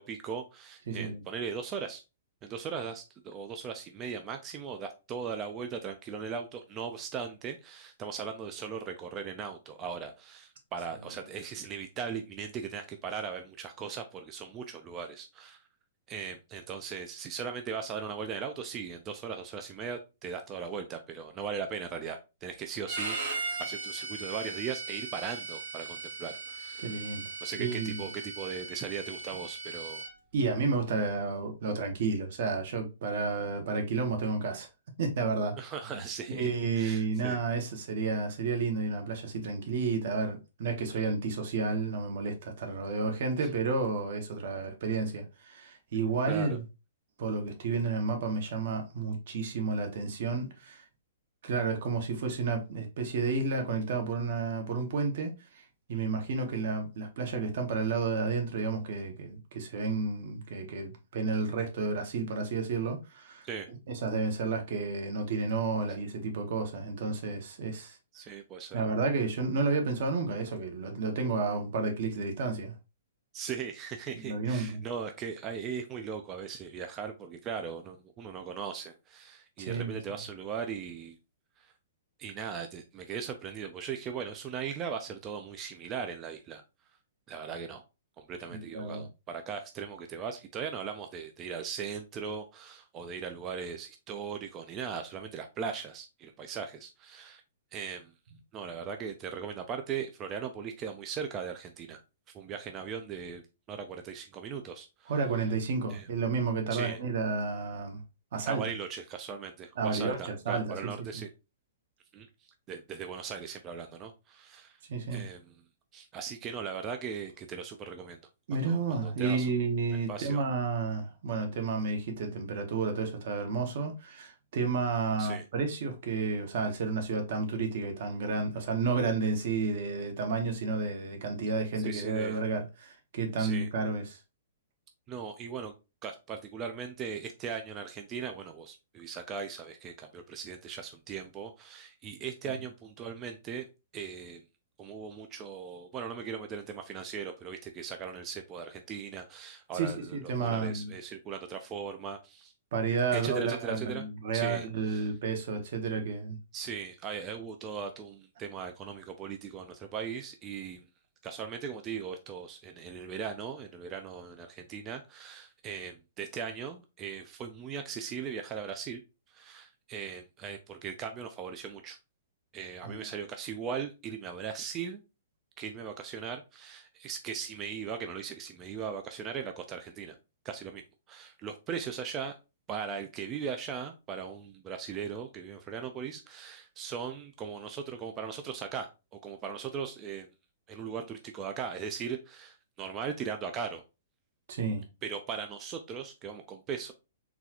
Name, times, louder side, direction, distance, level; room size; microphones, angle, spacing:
voice 1, 0.0-2.0 2.4-15.6 16.1-26.9 27.4-30.0 35.6-37.4 40.9-41.1 46.3-46.6 63.4-63.7 68.1-68.9 73.3-81.2 81.6-81.7 82.2-86.6 87.3-87.8 88.2-97.4 97.7-98.1 98.5-102.0 102.3-103.4 103.7-105.1 105.9-106.1 106.7-107.0 108.5-111.3 112.1-112.3 112.7-114.8 115.1-115.5 115.9-118.2 118.5-119.5 120.1-120.4 125.2-125.4 131.8-132.4 133.4-133.7 135.1-135.7 136.0-143.7 143.9-144.4 144.8-152.5 153.1-154.0 154.3-155.1 156.5-160.8 161.2-169.0 169.3-172.0 172.5-175.0 175.6-180.2 180.4-182.4 182.7-190.3 190.7-193.8 195.0-196.9, right 7 dB, 20° right, 0.3 m, -39 dB
voice 2, 0.9-1.2 26.8-27.2 27.6-28.1 30.3-34.7 35.0-35.5 35.9-36.0 36.3-46.6 47.2-50.8 51.4-55.6 55.9-68.0 68.3-68.4 68.7-72.7 74.2-74.8 79.6-80.0 88.5-89.1 105.1-108.0 108.3-108.6 109.8-110.7 114.9-115.3 118.5-134.2 142.5-142.6 149.7-150.9 152.7-156.4 172.8-173.1 194.5-194.8, right 4 dB, 55° right, 0.9 m, -31 dB
Bowed string instrument, 22.9-30.1, right 3 dB, 85° right, 1.7 m, -38 dB
3.9 x 2.4 x 2.8 m
hypercardioid pair, 160°, 0 cm